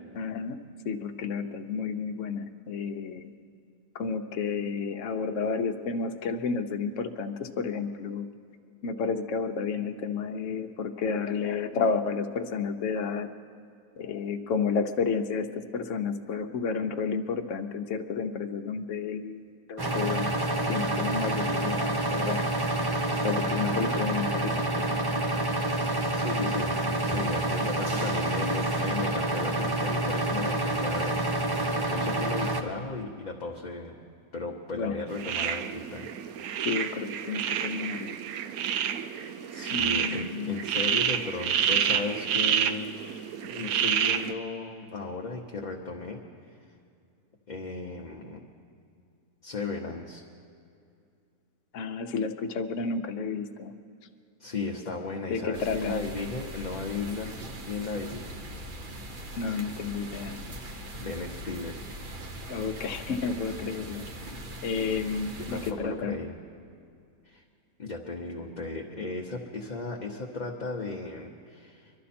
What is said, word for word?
Ajá, sí, porque la verdad es muy, muy buena. Eh, como que aborda varios temas que al final son importantes. Por ejemplo, me parece que aborda bien el tema de por qué darle trabajo a las personas de edad, eh, cómo la experiencia de estas personas puede jugar un rol importante en ciertas empresas donde el- los jóvenes tienen como mayor liderazgo. Bueno, parece que es una película muy interesante. Sí, sí, sí. Esa, esa parte también me, me, me, me llamó la atención, por eso me gustaría verla. No sé qué me distrajo y, y la pausé, pero pues la voy Bueno, a pues retomar a ver qué tal. sí, yo creo que tienes que terminarla. Sí, en, en series de pronto, ¿sabes que que estoy viendo ahora y que retomé? Em, Severance. Ah, sí la he escuchado, pero nunca la he visto. Sí, está buena. ¿Y ¿De qué sabes quién la trata? dirige? ¿No adivinas quién la dirige? No, no tengo idea. Ben Stiller. Ok, no puedo creerlo. Eh, Yo ¿de qué tampoco lo trata? creía. Ya te digo, te- esa, esa, esa trata de,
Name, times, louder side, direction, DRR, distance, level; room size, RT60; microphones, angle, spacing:
voice 1, 0.1-0.6 0.9-3.3 3.9-8.3 8.8-13.3 14.0-15.5 15.7-20.4 20.7-22.4 23.2-24.7 34.7-35.0 36.6-38.1 39.7-40.6 51.7-53.7 55.3-56.0 59.4-60.4 62.5-64.1 64.6-66.2, left 5 dB, 60° left, 7 dB, 1.1 m, -31 dB
sound 1, 19.8-32.6, right 1 dB, 25° right, 0.6 m, -28 dB
voice 2, 26.1-31.4 31.9-33.9 34.3-36.1 39.5-42.9 43.5-46.2 47.5-48.4 49.4-50.2 54.4-58.4 61.0-61.8 65.4-66.4 67.2-67.4 67.8-71.9, left 3 dB, 35° left, -1 dB, 0.9 m, -35 dB
sound 2, 35.1-44.3, right 8 dB, 80° right, 1.1 m, -29 dB
sound 3, 55.5-65.7, right 1 dB, 40° right, 1.0 m, -41 dB
23.5 x 12.5 x 4.3 m, 2.4 s
omnidirectional pair, 1.5 m